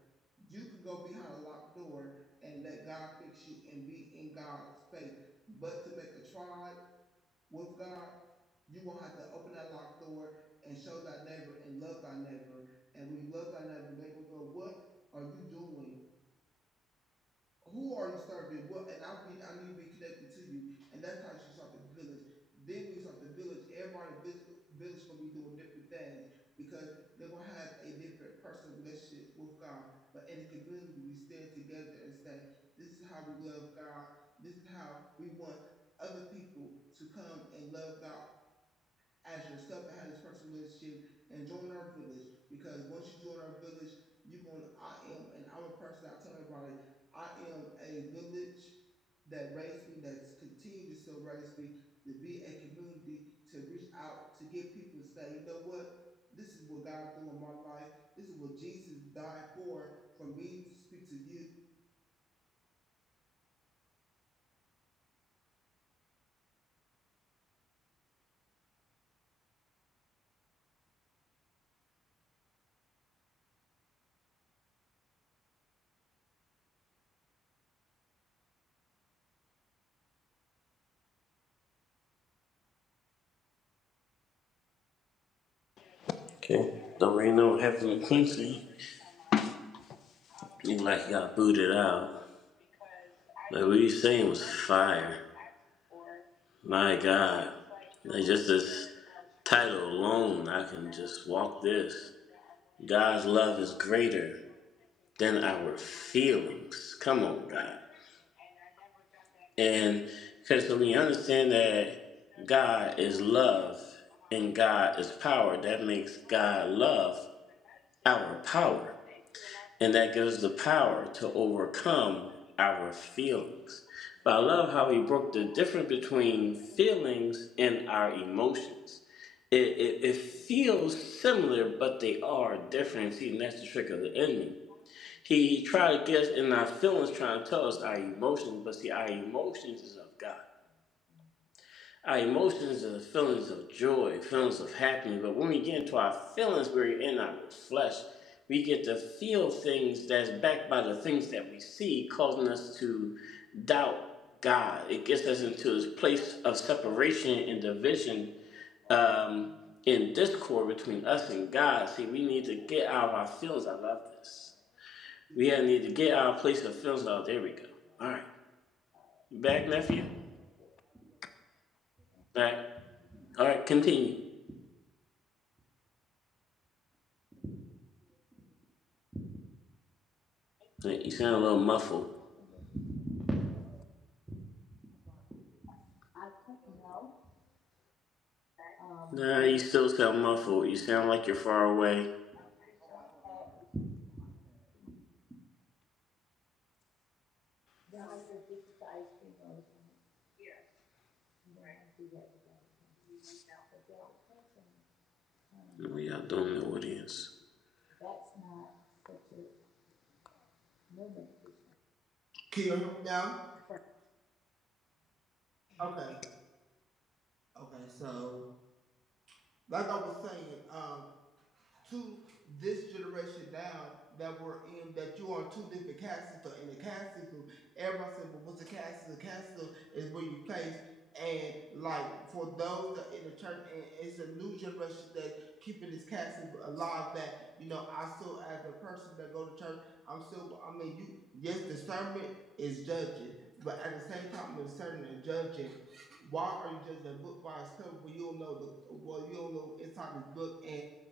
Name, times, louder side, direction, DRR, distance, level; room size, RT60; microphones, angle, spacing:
voice 1, 0.4-2.1 2.4-6.8 7.5-8.1 8.7-14.8 15.1-16.0 17.6-29.9 30.1-32.5 32.8-34.1 34.4-35.6 36.0-38.3 39.2-43.9 44.2-48.7 49.2-51.7 52.0-53.2 53.5-55.9 56.3-57.9 58.2-61.4 169.7-171.2 172.0-172.1 173.1-173.3 177.3-178.2 179.1-179.3 182.6-183.9 184.3-184.5 185.0-185.2 185.5-185.6 186.6-186.9 192.8-193.9 194.2-194.6, right 1 dB, 15° right, -4 dB, 2.6 m, -47 dB
voice 2, 86.4-89.6 90.3-92.3 92.8-93.1 93.4-95.5 95.9-96.2 96.6-102.1 102.8-104.4 105.2-108.0 108.4-108.7 109.6-112.0 112.3-114.0 114.3-117.2 117.7-117.8 118.0-134.5 134.9-140.4 141.7-148.0 148.5-154.1 154.4-159.6 159.9-164.5 164.8-167.7 168.0-168.2 169.3-169.8 172.3-172.6 173.3-174.2 180.8-182.1 186.1-187.1 188.6-192.1 192.9-193.5 197.9-199.6 200.4-200.6 201.6-202.3 203.2-203.4 203.9-204.1 205.7-207.3 208.0-208.7 209.1-209.5 210.9-211.3 213.7-213.8, left 8 dB, 65° left, 10 dB, 1.1 m, -30 dB
voice 3, 212.5-213.3 215.8-216.2 217.5-218.4 219.7-221.0 221.7-230.8 231.1-237.3 237.6-239.8 240.0-242.3 242.6-250.8, right 3 dB, 50° right, 0 dB, 2.3 m, -42 dB
14.5 x 8.5 x 5.9 m, 1.1 s
cardioid pair, 90°, 0 cm